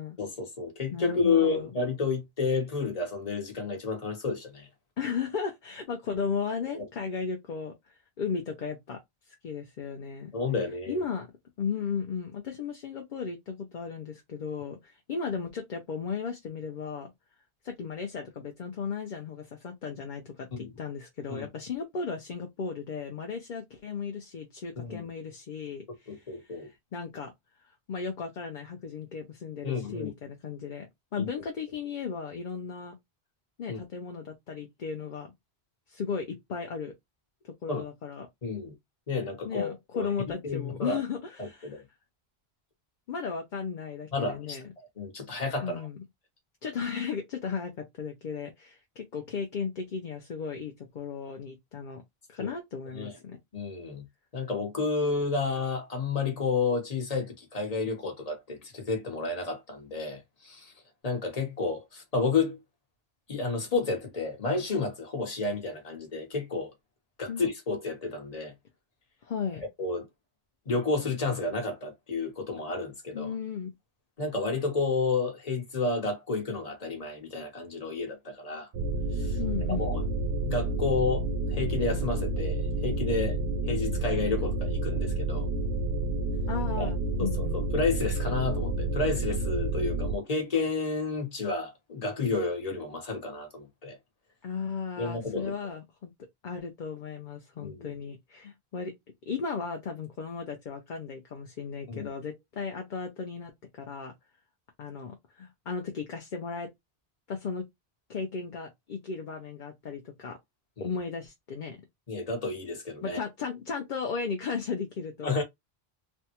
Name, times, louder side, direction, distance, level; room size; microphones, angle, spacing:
voice 1, 0.2-4.7 6.7-6.9 10.3-11.0 20.5-20.7 21.3-21.5 24.8-25.0 26.1-26.7 29.6-30.1 31.2-31.3 33.7-33.8 37.7-37.8 38.4-38.7 39.1-40.1 40.4-41.0 41.4-41.8 44.1-45.9 52.4-52.5 52.9-53.1 53.5-54.0 54.3-60.7 61.0-62.6 63.3-66.7 67.2-68.5 69.8-70.0 70.7-73.3 74.2-78.7 79.1-79.4 79.8-80.0 80.4-83.4 83.6-85.5 86.8-86.9 87.2-94.0 95.0-95.5 97.6-97.9 101.9-102.1 110.8-110.9 112.1-113.2 115.2-115.4, left 4 dB, 40° left, 1.1 m, -31 dB
voice 2, 0.9-1.7 5.0-9.0 9.3-10.3 10.9-11.3 11.6-17.1 17.6-27.3 27.7-32.9 33.6-35.3 35.9-36.9 37.4-38.3 39.4-41.8 43.1-44.7 45.6-46.0 46.6-52.0 52.3-53.4 67.3-67.4 69.2-69.6 73.1-73.7 79.4-80.0 86.5-87.6 94.4-96.1 96.4-98.9 99.2-104.1 104.8-106.7 107.3-107.6 108.1-110.4 110.8-111.8 113.0-115.3, left 5 dB, 55° left, 0.7 m, -35 dB
sound 1, 78.7-90.2, right 2 dB, 85° right, 0.8 m, -29 dB
3.4 x 2.1 x 2.8 m
omnidirectional pair, 1.1 m